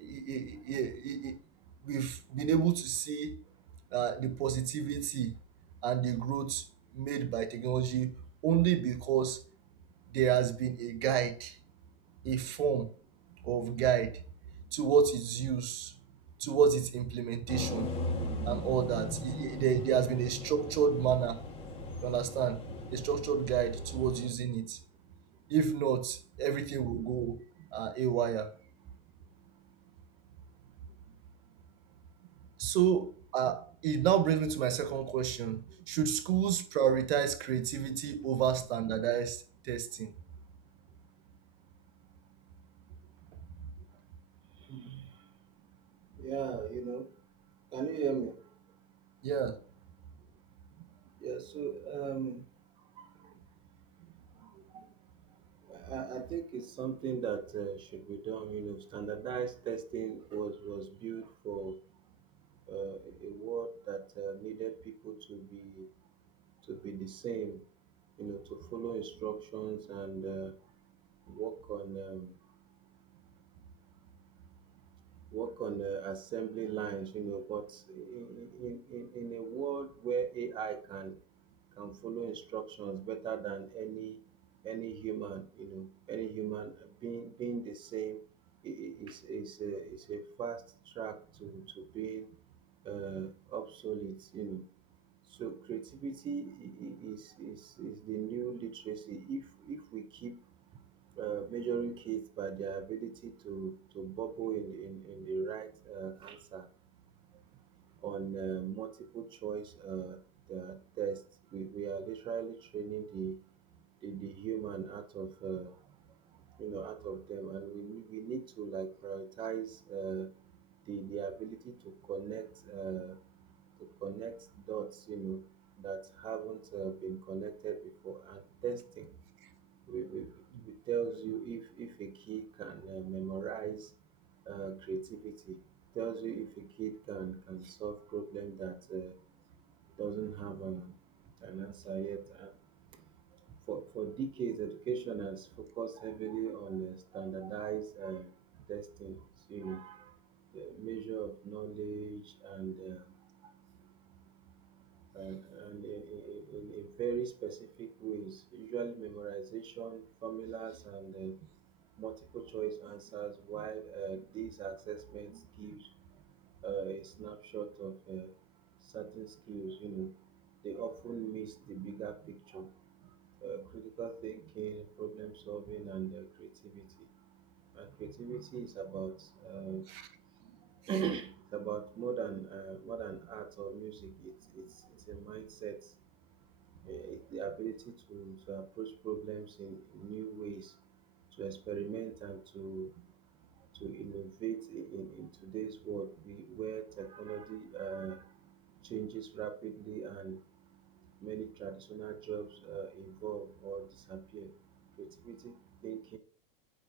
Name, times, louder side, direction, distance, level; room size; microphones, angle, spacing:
voice 1, 0.0-1.4 1.8-3.4 3.9-5.4 5.8-6.6 6.9-8.1 8.4-9.4 10.1-11.6 12.2-12.9 13.4-14.2 14.7-15.9 16.4-17.9 18.5-21.4 22.0-22.6 22.9-24.8 25.5-27.4 27.7-28.5 32.6-40.1 44.9-45.1 49.2-49.6 179.9-180.0, right 8 dB, 75° right, 1.0 m, -30 dB
sound 1, 17.5-24.3, left 2 dB, 20° left, 1.3 m, -38 dB
voice 2, 46.2-47.1 47.7-48.4 51.2-52.4 55.7-61.8 62.7-64.8 65.0-65.9 66.7-67.6 68.2-70.5 71.3-72.3 75.3-81.2 81.8-84.2 84.6-86.7 87.0-88.2 88.6-90.6 91.0-92.3 92.9-94.6 95.4-100.4 101.2-106.7 108.0-110.2 110.5-111.2 111.5-113.4 114.0-115.7 116.6-120.3 120.9-123.2 124.0-124.3 124.7-125.4 125.8-129.1 129.9-130.3 130.6-133.9 134.5-135.6 136.0-139.1 140.0-140.8 141.4-142.5 143.7-148.3 148.7-149.2 149.5-150.0 150.5-153.0 155.1-161.4 162.0-165.3 165.6-165.8 166.6-168.3 168.9-170.1 170.6-172.7 173.4-176.5 176.7-176.8 177.8-179.1 179.4-179.8 180.9-184.7 185.1-185.8 186.9-187.8 188.1-190.7 191.4-192.9 193.8-198.2 198.9-200.4 201.2-204.5 205.0-205.5 205.8-206.2, right 7 dB, 15° right, 0.5 m, -40 dB
8.8 x 4.4 x 2.6 m
supercardioid pair, 160°, 30 cm